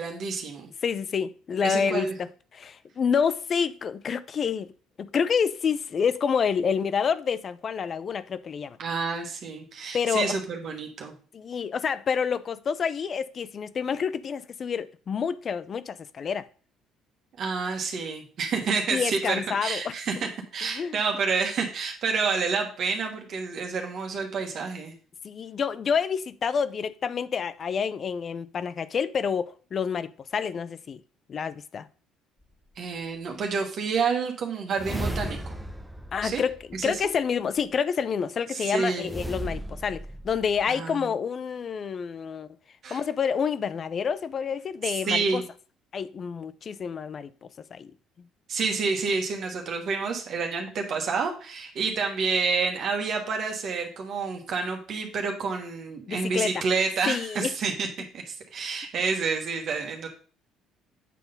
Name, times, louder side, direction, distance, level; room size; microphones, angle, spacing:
voice 1, 0.0-0.7 1.6-2.1 8.8-11.1 17.4-24.9 32.8-35.4 36.2-36.4 36.7-36.9 38.5-39.2 40.7-41.1 42.8-43.0 45.1-45.4 48.5-57.9 58.1-60.1, right 5 dB, 60° right, 1.6 m, -29 dB
voice 2, 0.8-2.1 2.5-4.7 5.0-8.8 9.9-10.4 11.3-16.5 18.9-19.9 20.7-21.0 25.2-31.0 31.3-31.9 36.1-36.6 36.8-42.5 42.9-45.4 45.9-47.3 47.7-47.9 56.1-56.5 57.1-57.5, left 6 dB, 45° left, 0.5 m, -28 dB
sound 1, 32.4-32.5 34.7-37.2 39.0-40.7, right 1 dB, 5° right, 0.9 m, -35 dB
8.4 x 3.9 x 5.3 m
supercardioid pair, 85°, 0 cm